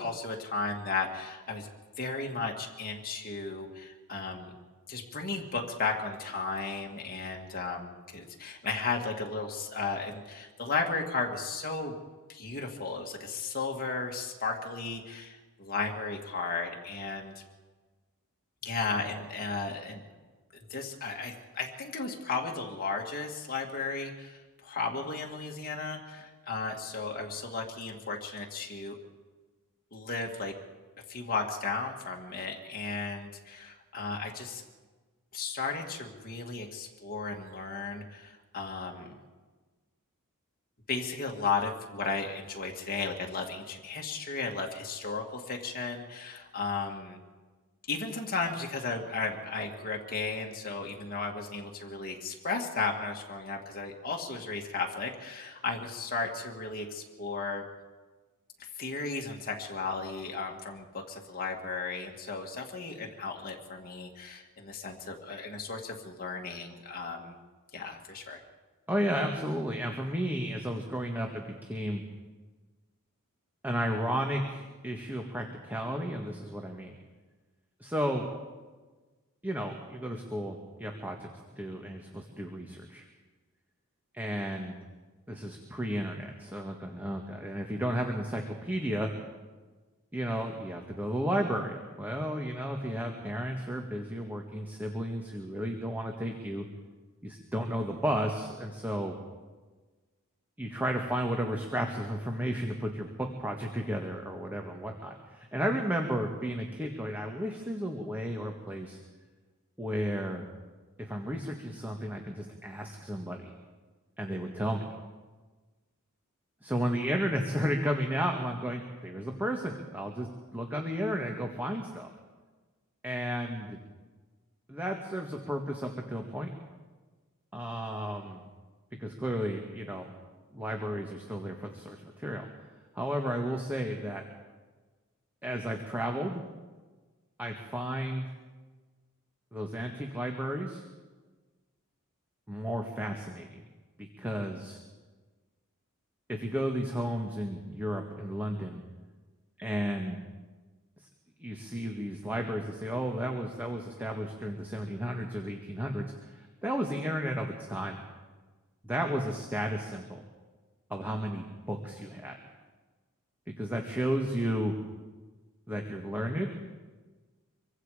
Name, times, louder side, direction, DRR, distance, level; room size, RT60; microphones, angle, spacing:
voice 1, 0.0-1.7 2.0-4.5 4.9-11.9 12.3-17.3 18.6-20.0 20.5-29.0 29.9-30.5 31.1-34.6 35.3-39.2 40.9-47.2 47.9-57.6 58.8-67.4 67.7-68.4, left 4 dB, 45° left, 0 dB, 2.1 m, -35 dB
voice 2, 68.9-72.0 73.6-76.9 77.8-78.3 79.4-81.3 81.6-83.0 84.1-84.8 85.3-89.1 90.1-96.7 97.2-99.1 100.6-109.0 109.8-110.4 111.0-113.5 114.2-114.8 116.6-120.3 120.5-122.1 123.0-123.8 124.7-126.5 127.5-128.4 129.0-130.1 130.5-132.5 132.9-134.2 135.4-136.4 137.4-138.3 139.5-140.8 142.5-143.6 144.0-144.8 146.3-148.8 149.6-150.2 151.4-158.0 158.8-160.2 160.9-162.4 163.5-164.7 165.7-166.6, equal, 10° right, 2 dB, 1.7 m, -33 dB
25.0 x 24.0 x 5.0 m, 1.3 s
head